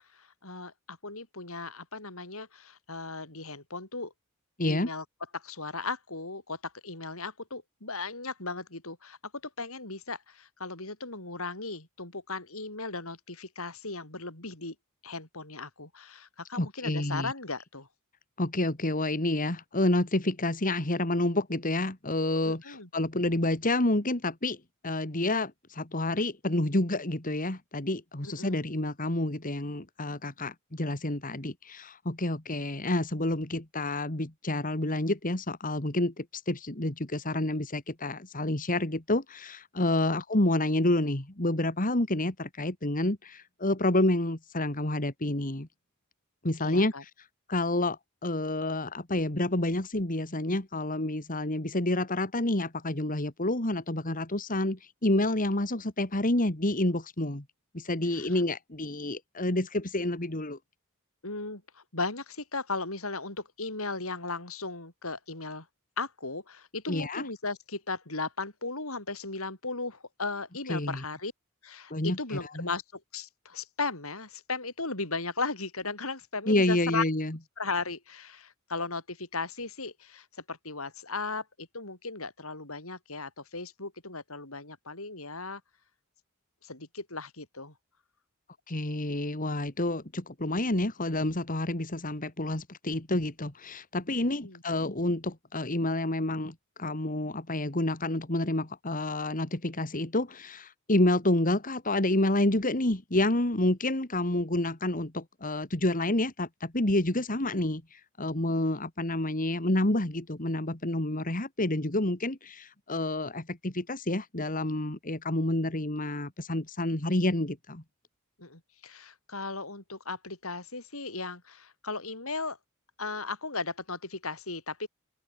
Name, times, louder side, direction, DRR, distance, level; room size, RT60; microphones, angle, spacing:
voice 1, 0.1-4.1 4.7-5.0 5.3-9.2 9.6-14.7 15.0-17.9 22.4-22.9 28.2-28.7 46.6-47.0 58.1-58.4 61.2-65.7 66.0-71.3 71.6-77.0 77.6-85.6 86.6-87.7 94.4-94.6 118.4-122.6 123.0-124.9, left 3 dB, 75° left, 7.7 m, -36 dB
voice 2, 4.6-4.9 16.5-17.3 18.4-45.7 46.4-57.4 57.7-60.6 66.9-67.2 70.7-71.0 71.9-72.7 76.5-77.4 88.7-117.8, left 1 dB, 40° left, 2.5 m, -29 dB
open air
head